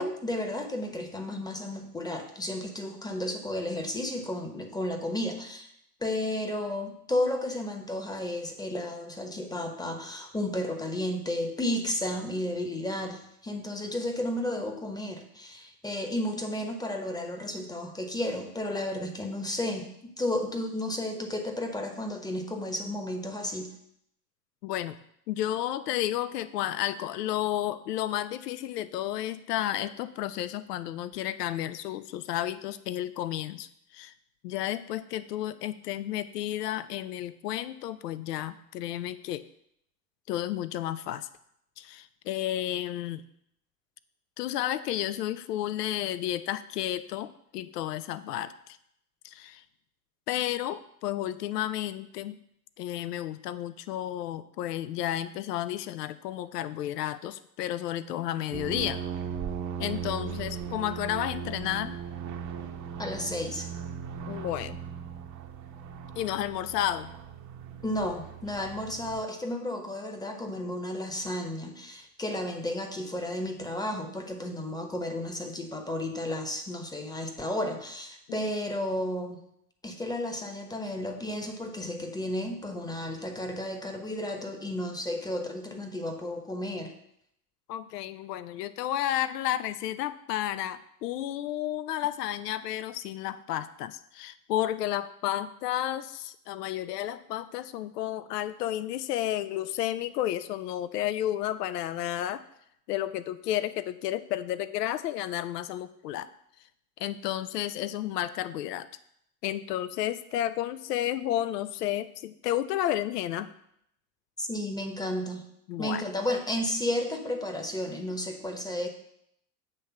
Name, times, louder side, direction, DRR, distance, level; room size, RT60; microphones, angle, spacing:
voice 1, 0.0-5.7 6.0-19.9 20.2-23.7 63.0-63.7 67.8-79.4 79.8-86.9 114.4-115.4 115.8-118.9, left 1 dB, 10° left, 4 dB, 0.9 m, -33 dB
voice 2, 24.6-25.0 25.3-34.1 34.4-39.4 40.3-41.3 41.8-43.2 44.4-48.8 49.2-49.6 50.3-52.4 52.8-59.0 59.8-62.0 64.3-64.8 66.2-67.1 78.3-78.5 87.7-102.4 102.9-106.3 107.0-108.9 109.4-113.5 115.7-116.0, left 12 dB, 80° left, 15 dB, 0.6 m, -32 dB
sound 1, 58.5-69.2, right 7 dB, 40° right, 0.8 m, -38 dB
7.6 x 3.2 x 5.9 m, 0.74 s
hypercardioid pair, 85°, 48 cm